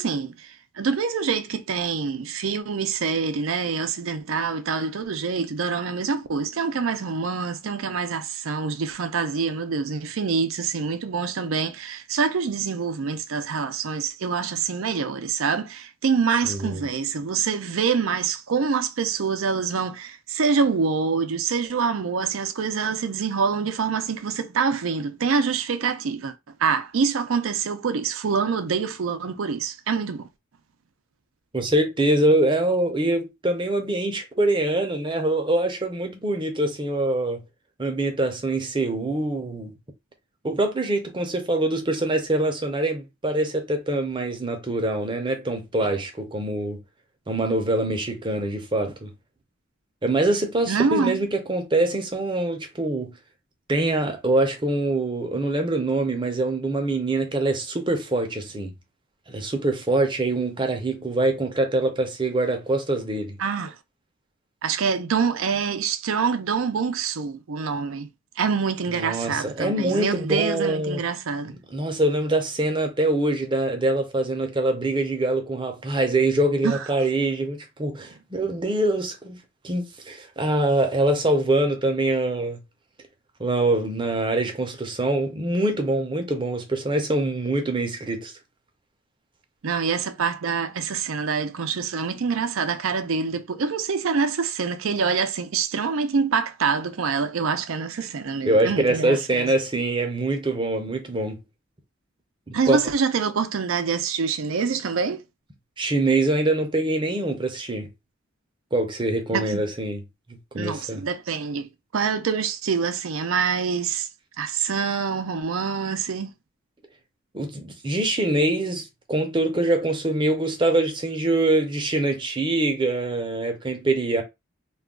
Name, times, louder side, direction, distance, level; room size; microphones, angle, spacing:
voice 1, 0.0-26.3 26.6-30.3 50.7-51.2 63.4-63.8 64.6-68.1 68.4-71.6 76.6-76.8 89.6-99.5 102.5-105.2 109.3-109.7 110.5-114.1 114.4-116.3, right 5 dB, 75° right, 0.5 m, -25 dB
voice 2, 16.4-16.9 31.5-37.4 37.8-39.7 40.4-46.8 47.3-49.1 50.0-53.1 53.7-58.7 59.3-63.4 68.9-71.0 71.7-82.6 83.4-88.3 98.4-101.4 102.5-102.8 105.8-107.9 108.7-110.0 110.3-111.0 117.3-124.2, right 2 dB, 25° right, 0.6 m, -24 dB
2.4 x 2.3 x 3.6 m
head